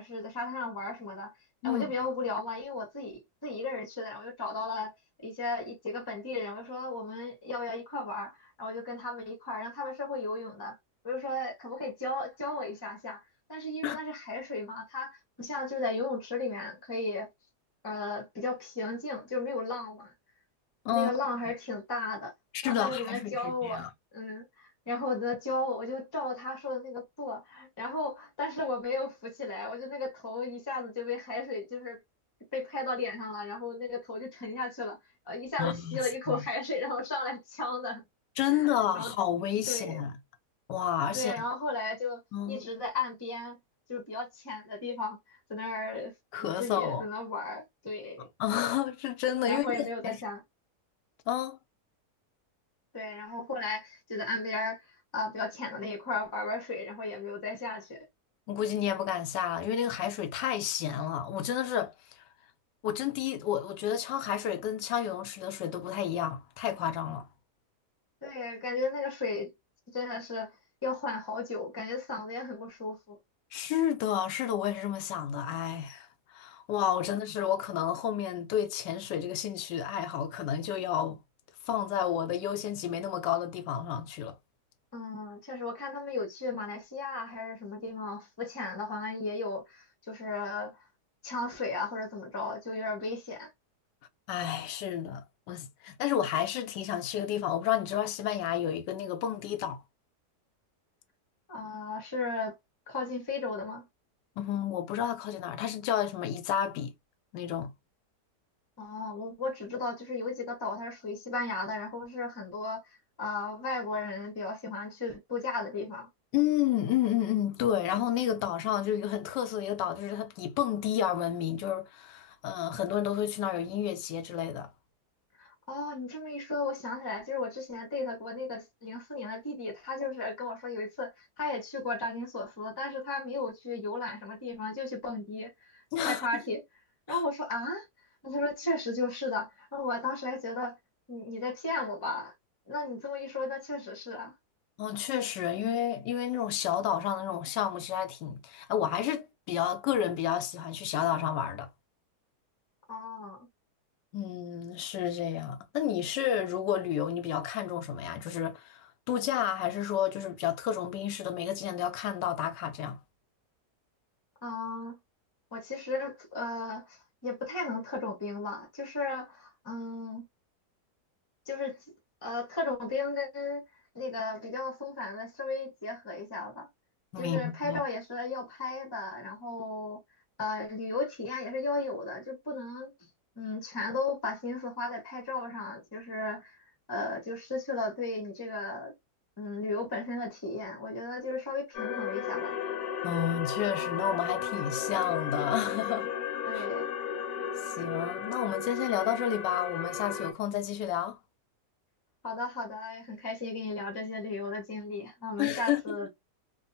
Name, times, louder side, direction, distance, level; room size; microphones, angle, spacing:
voice 1, 0.0-1.3 1.6-4.9 5.2-10.8 11.0-13.2 13.5-17.3 17.8-20.1 20.9-22.3 22.6-23.9 24.1-32.0 32.5-35.0 35.3-38.0 38.5-38.6 38.9-39.1 39.7-40.0 41.1-42.2 42.5-43.6 43.9-45.2 45.5-46.1 46.4-48.3 49.5-50.4 52.9-54.8 55.1-58.1 68.2-69.5 69.9-70.5 70.8-73.2 84.9-90.8 91.2-93.5 101.5-102.6 102.9-103.8 108.8-112.8 113.2-116.1 125.4-136.6 137.1-137.9 138.2-140.8 141.1-142.3 142.7-144.3 152.9-153.4 164.4-165.0 165.5-170.2 171.5-171.8 172.2-173.6 173.9-176.7 177.2-180.0 180.4-182.9 183.4-186.6 186.9-188.9 189.4-192.6 196.5-196.9 202.2-206.1, left 3 dB, 20° left, 0.6 m, -35 dB
voice 2, 1.6-1.9 13.8-14.0 20.8-21.1 22.5-23.9 35.6-36.4 38.4-40.1 40.7-41.3 42.3-42.7 46.3-47.0 48.4-50.2 51.3-51.6 58.5-61.9 62.8-67.2 73.5-76.1 76.3-81.2 81.7-84.3 94.3-99.8 104.4-106.9 107.3-107.7 116.3-124.7 135.9-136.2 137.1-137.2 144.8-151.7 154.1-163.0 177.1-177.8 193.0-196.1 196.5-196.7 197.8-201.2 205.4-206.0, left 10 dB, 90° left, 1.2 m, -31 dB
sound 1, 191.7-200.3, left 8 dB, 70° left, 1.1 m, -34 dB
3.3 x 2.2 x 2.6 m
omnidirectional pair, 1.8 m